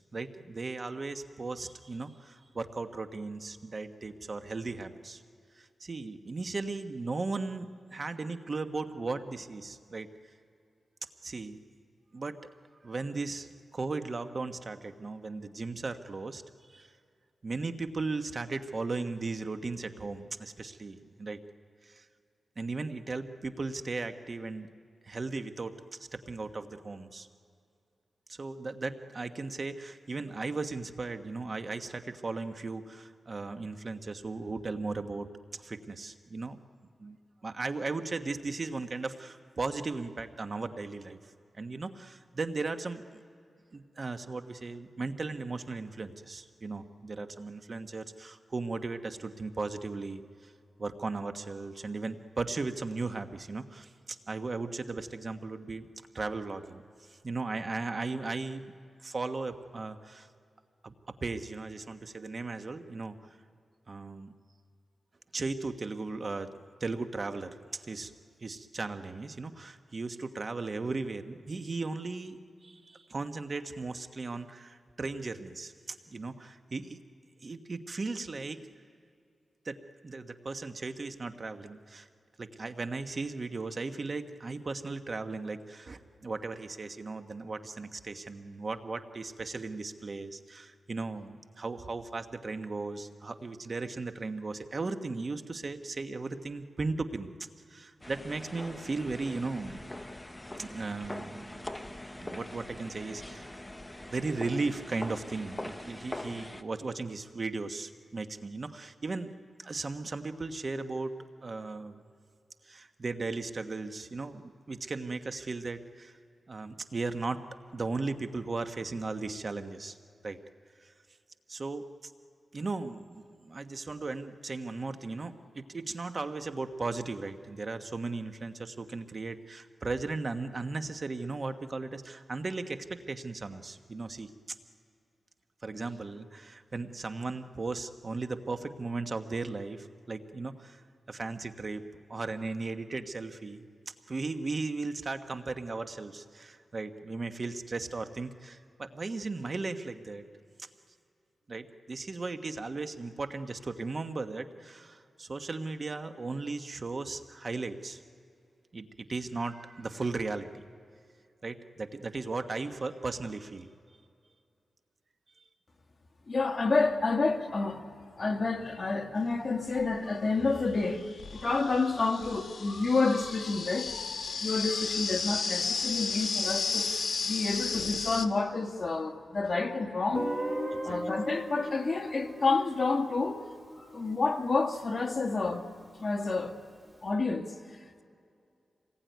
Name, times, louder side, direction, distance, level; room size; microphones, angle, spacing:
voice 1, 0.1-5.2 5.6-10.1 11.2-11.6 12.1-12.5 12.8-16.4 16.7-16.9 17.4-21.4 21.9-22.0 22.6-24.7 25.0-25.8 26.1-27.3 28.3-36.6 37.0-37.2 37.4-41.2 41.5-43.0 43.7-50.5 50.8-55.9 56.1-56.8 57.1-58.7 59.0-60.3 60.8-60.9 61.2-63.2 63.9-64.3 65.3-68.1 68.4-77.0 77.4-78.6 79.6-82.1 82.4-97.3 97.7-99.8 100.6-101.6 102.2-103.5 104.1-109.3 109.6-112.0 112.7-116.1 116.5-117.4 117.7-120.0 120.2-120.4 120.8-120.9 121.5-122.1 122.5-134.3 135.6-140.8 141.1-141.8 142.1-143.7 144.1-150.2 150.6-150.7 151.5-158.0 158.7-160.6 161.4-163.7 165.4-165.5 180.7-181.0, right 3 dB, 50° right, 1.4 m, -36 dB
sound 1, 98.0-106.6, left 1 dB, 15° left, 1.2 m, -43 dB
voice 2, 166.3-171.1 171.3-176.9 177.2-180.4 180.8-183.4 183.8-185.7 186.0-186.5 187.0-188.0, left 3 dB, 45° left, 2.1 m, -29 dB
sound 2, 169.8-169.9 170.8-178.3, left 5 dB, 75° left, 1.5 m, -33 dB
Guitar, 180.2-185.0, right 1 dB, 10° right, 4.0 m, -38 dB
27.0 x 20.5 x 9.4 m
cardioid pair, 70°, 0 cm